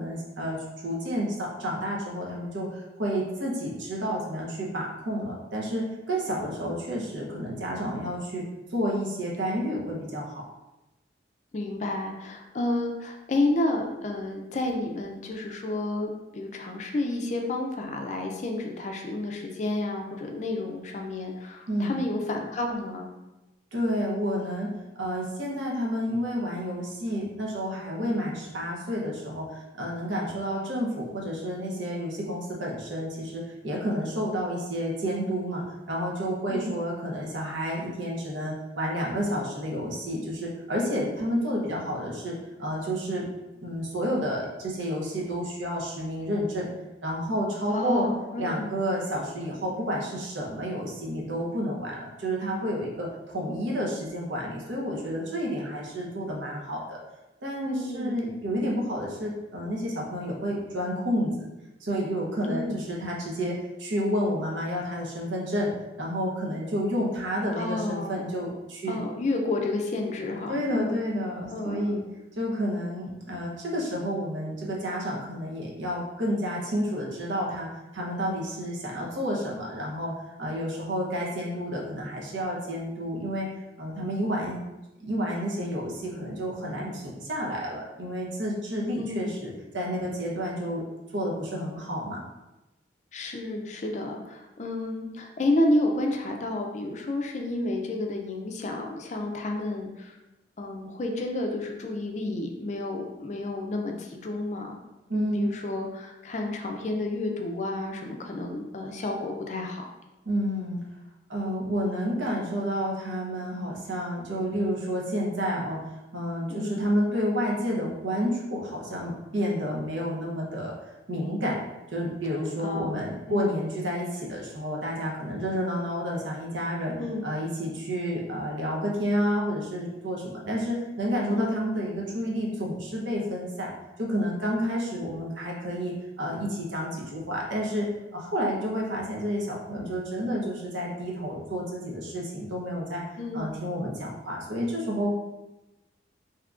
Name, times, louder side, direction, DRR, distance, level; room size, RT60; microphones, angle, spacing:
voice 1, 0.0-8.5 8.7-10.4 21.7-22.0 23.7-24.7 25.0-43.3 43.6-46.7 47.0-48.1 48.4-57.0 57.4-61.3 61.8-65.7 66.0-69.0 70.5-72.0 72.4-80.1 80.4-83.5 83.8-84.6 85.0-90.8 91.1-92.2 105.1-105.5 110.3-110.8 111.3-115.8 116.1-121.6 121.9-127.0 127.2-133.7 134.0-143.0 143.3-145.1, equal, 80° right, -2 dB, 0.8 m, -30 dB
voice 2, 11.5-23.1 28.0-28.1 36.5-36.8 47.7-48.7 57.7-58.1 62.5-62.8 67.6-68.3 68.9-70.9 71.5-72.0 89.0-89.4 93.1-100.2 100.6-104.8 105.1-109.9 116.5-116.8 122.6-123.5 127.0-127.3 131.3-131.6 143.2-143.6, left 2 dB, 40° left, 2 dB, 0.4 m, -30 dB
3.6 x 2.8 x 2.4 m, 1.0 s
head